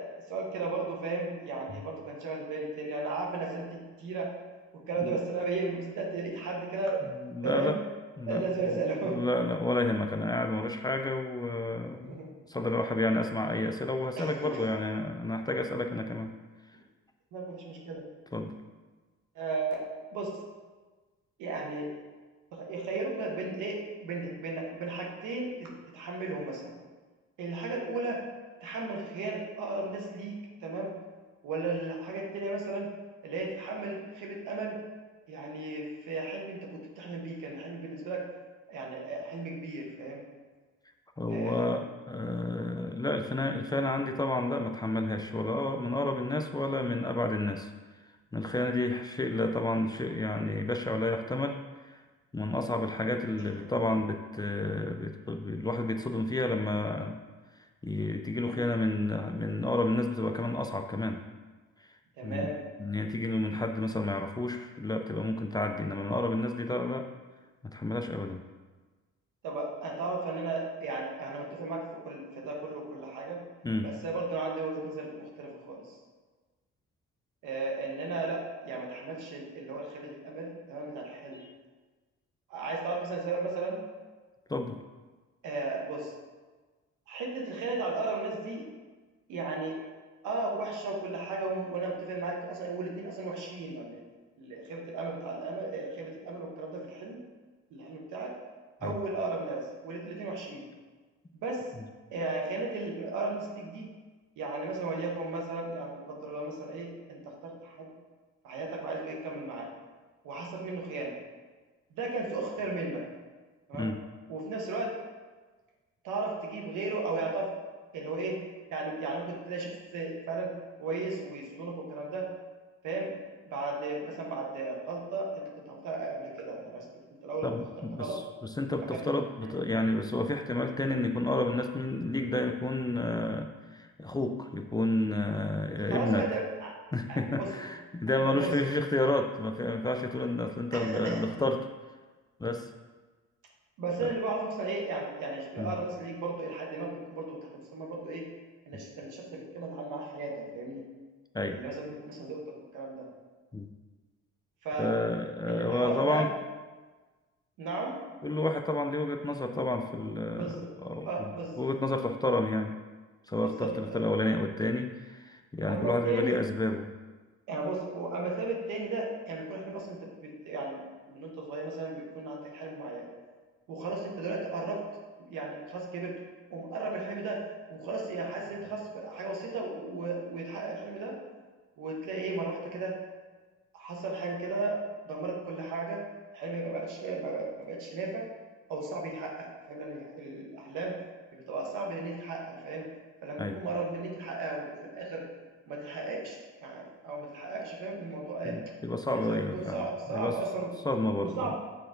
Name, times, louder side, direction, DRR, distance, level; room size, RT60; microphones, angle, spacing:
voice 1, 0.0-4.3 4.9-7.0 7.4-7.8 8.3-9.2 12.0-12.3 14.2-14.7 17.3-18.0 19.3-19.8 20.1-20.3 21.4-21.9 22.5-25.7 25.9-26.7 27.4-28.2 28.6-30.9 31.4-32.9 33.2-34.8 35.3-38.2 38.7-40.2 41.3-41.7 53.5-53.6 58.5-58.6 62.2-62.6 69.4-73.4 73.8-76.0 77.4-81.4 82.5-83.8 85.4-86.1 87.1-88.7 89.3-89.8 90.2-94.0 94.4-97.2 97.7-98.3 98.8-100.6 101.3-101.6 102.1-103.9 104.4-107.9 108.4-109.7 110.2-111.2 111.9-113.0 113.7-113.9 114.3-114.9 116.0-117.5 117.9-118.4 118.7-120.5 120.8-122.3 122.8-123.1 123.4-126.9 127.2-127.5 127.9-128.2 128.9-129.0 129.4-129.5 135.9-136.7 137.1-137.6 138.2-138.5 140.7-141.2 143.8-148.3 148.7-150.8 151.5-152.4 152.7-153.0 154.6-154.9 155.5-156.3 157.6-157.9 160.3-160.7 161.1-161.6 163.4-164.0 165.7-166.3 167.5-173.1 173.7-174.8 175.3-176.1 176.5-177.4 177.7-181.2 181.8-183.0 183.7-184.8 185.0-186.0 186.3-188.3 188.7-191.0 191.3-192.9 193.2-195.2 195.7-198.6 199.1-200.7 201.2-201.5, right 3 dB, 90° right, -1 dB, 1.3 m, -35 dB
voice 2, 7.2-7.8 8.2-16.3 18.3-18.5 41.2-47.7 48.3-52.0 52.3-57.2 57.8-61.2 62.2-62.5 62.8-67.1 67.6-68.4 73.6-73.9 81.3-81.6 84.5-84.8 98.8-99.0 101.8-101.9 113.7-114.0 127.4-128.1 128.6-136.2 136.9-141.7 142.4-142.7 144.0-144.1 145.6-145.7 148.7-148.8 151.3-151.6 153.5-153.7 154.8-156.3 158.2-161.3 161.6-162.8 163.3-166.9 193.4-193.6 198.4-200.4 200.9-201.5, left 2 dB, 15° left, 5 dB, 0.4 m, -31 dB
6.5 x 4.4 x 3.8 m, 1.3 s
cardioid pair, 90°, 30 cm